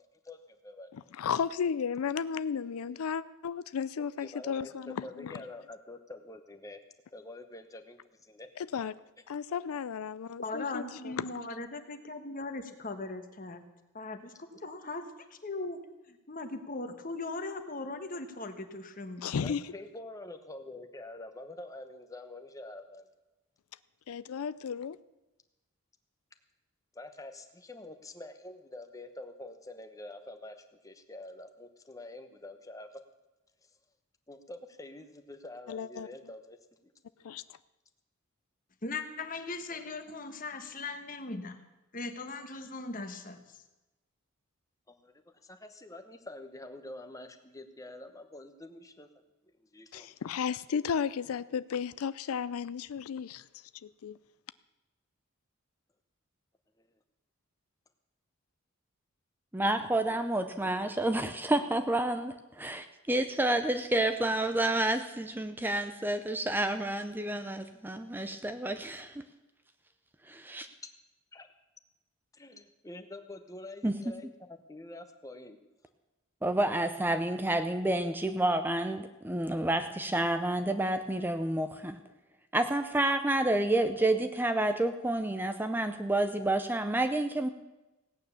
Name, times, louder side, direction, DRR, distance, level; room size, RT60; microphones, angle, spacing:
voice 1, 0.2-0.9 4.2-6.8 7.1-8.5 19.4-23.1 26.9-30.6 30.8-33.0 34.3-36.6 44.9-49.1 49.7-50.1 60.1-60.2 60.8-60.9 70.8-70.9 71.3-71.5 72.3-74.3 74.7-75.6, left 2 dB, 15° left, 7 dB, 0.9 m, -46 dB
voice 2, 0.9-5.4 8.6-8.9 9.3-11.3 19.2-19.6 24.1-25.0 35.7-36.1 37.2-37.4 49.9-54.2, left 7 dB, 85° left, 16 dB, 0.4 m, -34 dB
voice 3, 10.4-13.6 13.9-15.0 15.4-15.8 16.1-19.6 38.8-41.6 41.9-43.6, left 3 dB, 40° left, 8 dB, 1.2 m, -39 dB
voice 4, 59.5-69.2 70.3-70.7 73.8-74.1 76.4-82.0 82.5-87.5, right 1 dB, 10° right, 8 dB, 0.5 m, -29 dB
17.0 x 9.1 x 7.0 m, 1.0 s
head